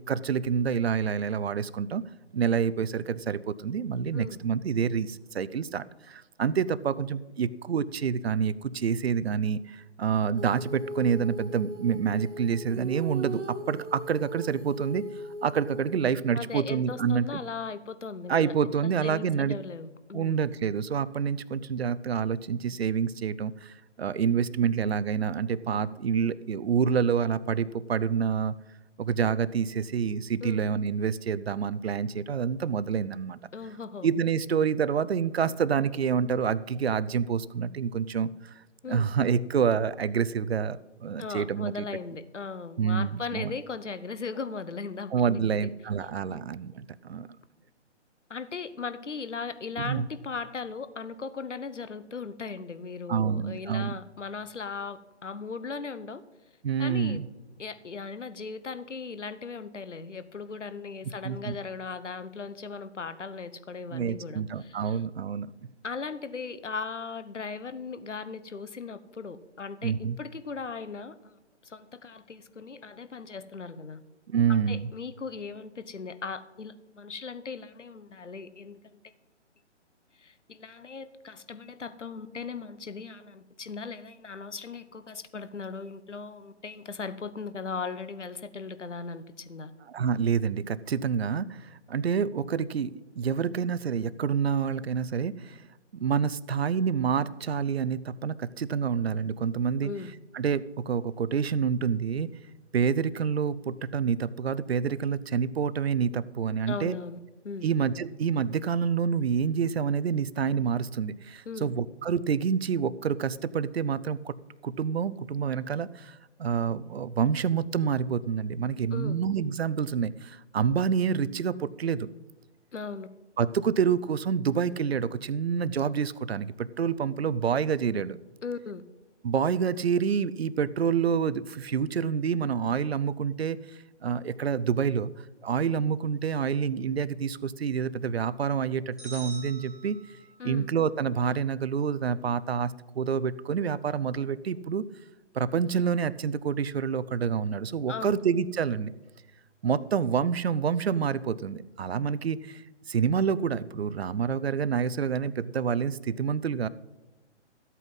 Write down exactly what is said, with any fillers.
ఖర్చుల కింద ఇలా, ఇలా, ఇలా, ఇలా వాడేసుకుంటాం. నెల అయిపోయేసరికి అది సరిపోతుంది. మళ్ళీ హ్మ్. నెక్స్ట్ మంత్ ఇదే రీస్ సైకిల్ స్టార్ట్. అంతే తప్ప కొంచెం ఎక్కువొచ్చేది కానీ, ఎక్కువ చేసేది గానీ, ఆహ్, హ్మ్. దాచిపెట్టుకొని ఏదైనా పెద్ద మ్యా మ్యాజిక్‌లు చేసేది గానీ ఏముండదు. అప్పటికి అక్కడికక్కడ సరిపోతుంది. అక్కడికక్కడికి లైఫ్ అదే నడిచిపోతుంది ఎంతొస్తుందో అన్నట్టు అలా అయిపోతుంది. మనకి పెద్ద అయిపోతుంది. అలాగే సేవింగ్స్ నడి అనేవి లేవు. హ్మ్. ఉండట్లేదు. సో, అప్పటినుంచి కొంచెం జాగ్రత్తగా ఆలోచించి సేవింగ్స్ చేయటం, ఆహ్, ఇన్వెస్ట్‌మెంట్‌లు ఎలాగైనా అంటే పాత ఇళ్ళు ఊర్లలో అలా పడిపో పడున్న ఒక జాగా తీసేసి సిటీలో హ్మ్. ఏమైనా ఇన్వెస్ట్ చేద్దామా అని ప్లాన్ చేయడం అదంతా మొదలైందనమాట. ఓహోహో! ఇతని స్టోరీ తర్వాత ఇంకాస్త దానికి ఏమంటారు అగ్గికి ఆజ్యం పోసుకున్నట్టు ఇంకొంచెం హ్మ్. ఎక్కువ అగ్రెసివ్‌గా ఆహ్, ఆ! చేయటం మొదలుపెట్టాం. మొదలైంది. ఆ! హ్మ్. అవును. మార్పనేది కొంచెం అగ్రెసివ్‌గా మొదలైంది అప్పటి నుంచి. మొదలైంది. అలా అలా అన్నమాట. ఆ! అంటే మనకి ఇలా హ్మ్. ఇలాంటి పాఠాలు అనుకోకుండానే జరుగుతూ ఉంటాయండి. మీరు అవునండి. ఇలా అవును. మనం అసలు ఆహ్, ఆ మూడ్‌లోనే ఉండం. కానీ హ్మ్. య అయినా జీవితానికి ఇలాంటివే ఉంటాయిలే. ఎప్పుడు గూడా అన్నీ సడెన్‌గా జరగడం, ఆ దాంట్లోంచే మనం పాఠాలు నేర్చుకోవడం ఇవన్నీ గూడా. నేర్చుకుంటాం. అవును. అవును. అలాంటిది ఆ డ్రైవర్‌ని గారిని చూసినప్పుడు అంటే హుహు. ఇప్పటికి కూడా ఆయన సొంత కార్ తీసుకొని అదే పని చేస్తున్నారు గదా! హ్మ్. అంటే మీకు ఏమనిపించింది? ఆహ్, ఇలా మనుషులంటే ఇలానే ఉండాలి. ఎందుకంటే ఇలానే కష్టపడే తత్వం ఉంటేనే మంచిది అని అనిపించిందా? లేదా ఈయన అనవసరంగా ఎక్కువ కష్టపడుతున్నాడు. ఇంట్లో ఉంటే ఇంకా సరిపోతుంది కదా! ఆల్రెడీ వెల్ సెటిల్డ్ కదా! అని అనిపించిందా? అహా! లేదండి. ఖచ్చితంగా అంటే ఒకరికి ఎవరికైనా సరే, ఎక్కడున్న వాళ్ళకైనా సరే, మన స్థాయిని మార్చాలి అనే తపన ఖచ్చితంగా ఉండాలండి. కొంతమంది హ్మ్. అంటే ఒక ఒక కొటేషన్ ఉంటుంది. పేదరికంలో పుట్టటం నీ తప్పు కాదు. పేదరికంలో చనిపోవటమే నీ తప్పు అని. అంటే అవునవును. హ్మ్. ఈ మధ్య ఈ మధ్య కాలంలో నువ్వు ఏం చేసావనేదే నీ స్థాయిని మారుస్తుంది. సో, హ్మ్. ఒక్కరు తెగించి, ఒక్కరు కష్టపడితే మాత్రం కొట్ కుటుంబం, కుటుంబం వెనకాల ఆహ్, వంశం మొత్తం మారిపోతుందండి. మనకి హ్మ్. ఎన్నో ఎగ్జాంపుల్స్ ఉన్నాయి. అంబానీ ఏం రిచ్‌గా పుట్టలేదు. అవును. బతుకు తెరువు కోసం దుబాయ్‌కెళ్ళాడు. ఒక చిన్న జాబ్ జేసుకోవటానికి. పెట్రోల్ పంప్‌లో బాయ్‌గా చేరాడు. హ్మ్. బాయ్‌గా చేరి ఈ పెట్రోల్‌లో ఫ్ ఫ్యూచర్ ఉంది. మనం ఆయిల్ అమ్ముకుంటే ఆహ్, ఎక్కడ దుబాయ్‌లో ఆయిల్ అమ్ముకుంటే ఆయిల్‌ని ఇండియాకి తీసుకొస్తే ఇదేదో పెద్ద వ్యాపారం అయ్యేటట్టుగా ఉంది అని చెప్పి హ్మ్. ఇంట్లో తన భార్య నగలు, తన పాత ఆస్తి కుదవబెట్టుకొని వ్యాపారం మొదలుపెట్టి ఇప్పుడు ప్రపంచంలోనే అత్యంత కోటీశ్వరుల్లో ఒకడుగా ఉన్నాడు. సో, ఒకరు అవును. తెగించాలండి. మొత్తం వంశం, వంశం మారిపోతుంది. అలా మనకి సినిమాల్లో కూడా ఇప్పుడు రామారావు గారు గాని, నాగేశ్వరరావు గాని పెద్ద వాళ్ళేం స్థితిమంతులు గాదు.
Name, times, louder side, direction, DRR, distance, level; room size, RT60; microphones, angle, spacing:
voice 1, 0.1-2.0 2.3-15.0 15.4-17.4 18.3-19.6 20.1-28.5 29.0-33.4 34.0-38.5 38.9-41.9 42.8-43.5 45.1-47.3 49.8-50.1 53.1-54.0 56.6-57.2 61.2-61.6 63.9-65.5 69.8-70.2 74.3-74.9 89.9-95.6 95.9-99.9 100.3-102.3 102.7-107.0 107.6-114.4 114.6-122.1 123.4-128.2 129.2-135.1 135.4-140.0 140.4-144.8 145.3-148.9 149.6-152.6 152.9-156.7, right 7 dB, 60° right, 17 dB, 0.6 m, -27 dB
Female singing, 10.4-16.1, right 1 dB, 80° right, 1.2 m, -39 dB
voice 2, 16.3-18.5 18.8-20.4 30.4-30.6 33.5-34.1 38.8-39.1 41.2-45.7 46.3-46.4 48.3-56.2 56.8-57.2 57.6-65.0 65.8-71.3 71.6-74.0 74.7-79.0 80.2-89.7 99.8-100.1 106.7-107.2 107.4-107.7 111.5-111.7 118.9-119.2 122.7-123.1 128.4-128.8 140.4-140.7 147.9-148.2, left 5 dB, 80° left, 13 dB, 1.1 m, -38 dB
sound 1, 139.0-140.5, right 2 dB, 5° left, 0.4 m, -45 dB
13.5 x 8.3 x 5.5 m, 1.1 s
figure-of-eight pair, 140°, 36 cm